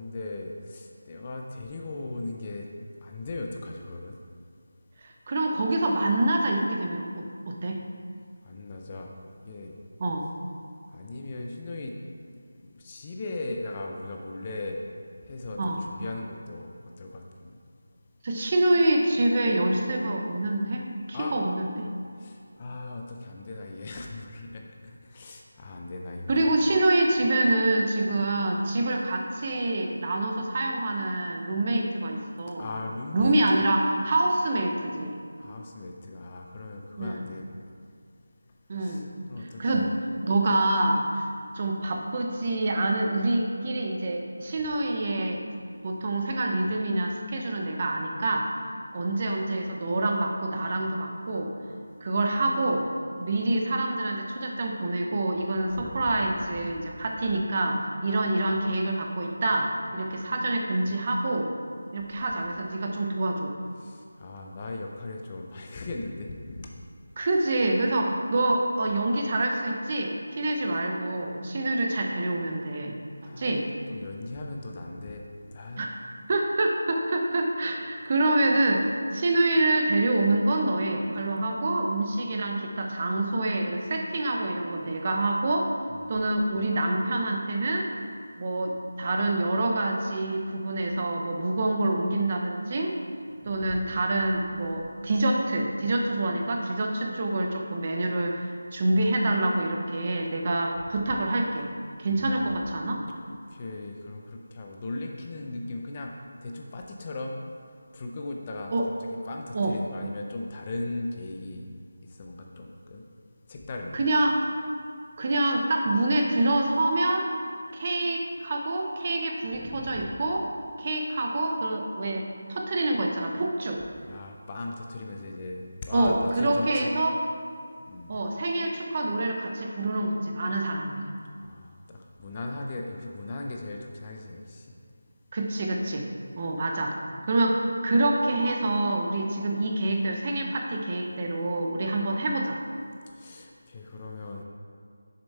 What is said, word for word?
근데 내가 데리고 오는 게 안 되면 어떡하지 그러면? 그럼 거기서 만나자 이렇게 되면 어, 어때? 만나자. 이게 어. 아니면 신동이 집에다가 우리가 몰래 해서 어. 준비하는 것도 어떨 것 같아? 신우이 집에 열쇠가 없는데? 키가 아. 없는데? 아 어떻게 안 되나 이게 몰래. 아 안 되나 이거. 그리고 신우이 집에는 지금 집을 같이 나눠서 사용하는 룸메이트가 있어. 아 룸메이트? 룸이 아니라 하우스메이트지. 하우스메이트가 아 그러면 그건 응. 안 돼. 응. 그래서 너가 좀 바쁘지 않은 우리끼리 이제 신우이의 보통 생활 리듬이나 스케줄은 내가 아니까 언제 언제 해서 너랑 맞고 나랑도 맞고 그걸 하고 미리 사람들한테 초대장 보내고 이건 서프라이즈 이제 파티니까 이런 이런 계획을 갖고 있다 이렇게 사전에 공지하고 이렇게 하자. 그래서 네가 좀 도와줘. 아 나의 역할이 좀 많이 크겠는데? 크지. 그래서 너 어, 연기 잘할 수 있지? 티내지 말고 신우를 잘 데려오면 돼. 그치? 아, 또 연기하면 또 난데. 아. 그러면은 신우이를 데려오는 건 너의 역할로 하고 음식이랑 기타 장소에 이렇게 세팅하고 이런 건 내가 하고 또는 우리 남편한테는 뭐 다른 여러 가지 부분에서 뭐 무거운 걸 옮긴다든지 또는 다른 뭐 디저트, 디저트 좋아하니까 디저트 쪽을 조금 메뉴를 준비해달라고 이렇게 내가 부탁을 할게. 괜찮을 것 같지 않아? 오케이, 그럼 그렇게 하고 놀래키는 느낌 그냥 대충 파티처럼 불 끄고 있다가 어? 갑자기 빵 터뜨리는 어. 거 아니면 좀 다른 계획이 있어? 뭔가 조금 색다른 거? 그냥 그냥 딱 문에 들어서면 케이크하고 케이크에 불이 켜져 있고 케이크하고 그 왜 터뜨리는 거 있잖아, 폭죽. 아, 빵 터뜨리면서 이제 어 그렇게 해서 음. 어 생일 축하 노래를 같이 부르는 거지, 많은 사람들. 아, 딱 무난하게, 역시 무난한 게 제일 좋긴 하지 역시. 그치 그치 어 맞아. 그러면 그렇게 해서 우리 지금 이 계획대로 생일 파티 계획대로 우리 한번 해보자. 오케이, 그러면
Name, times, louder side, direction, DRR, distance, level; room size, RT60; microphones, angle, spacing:
voice 1, 0.0-2.7 3.0-4.1 8.4-9.1 9.4-9.7 10.9-12.0 12.8-14.8 15.3-16.7 17.0-17.5 21.1-21.4 22.2-26.5 32.6-33.3 35.4-37.4 38.8-39.0 39.3-39.9 55.8-56.0 57.1-57.2 63.8-66.7 73.2-75.2 75.5-76.0 85.9-86.1 93.4-93.7 102.1-102.5 103.5-106.1 106.4-107.4 107.9-108.7 109.0-111.7 112.1-113.0 113.5-114.0 119.6-120.1 124.0-127.1 127.9-128.1 131.4-134.7 143.2-144.4, left 2 dB, 20° left, 1 dB, 0.5 m, -38 dB
voice 2, 5.0-7.8 10.0-10.3 15.6-15.8 18.2-21.9 26.3-32.7 33.1-35.2 37.0-37.2 38.7-39.1 39.4-39.9 40.2-41.3 41.5-45.4 45.8-48.5 48.9-51.5 52.0-52.9 53.2-61.5 61.9-63.5 67.2-73.0 73.4-73.7 75.8-76.0 76.3-85.7 86.1-87.9 88.4-93.0 93.5-101.7 102.0-103.0 108.7-108.9 109.5-109.8 113.9-114.5 115.2-117.3 117.7-120.5 120.8-123.8 125.9-127.2 128.1-131.1 135.3-136.1 136.4-137.0 137.3-142.6, right 2 dB, 30° right, 2 dB, 0.7 m, -26 dB
6.8 x 6.7 x 4.2 m, 2.2 s
figure-of-eight pair, 175°, 0 cm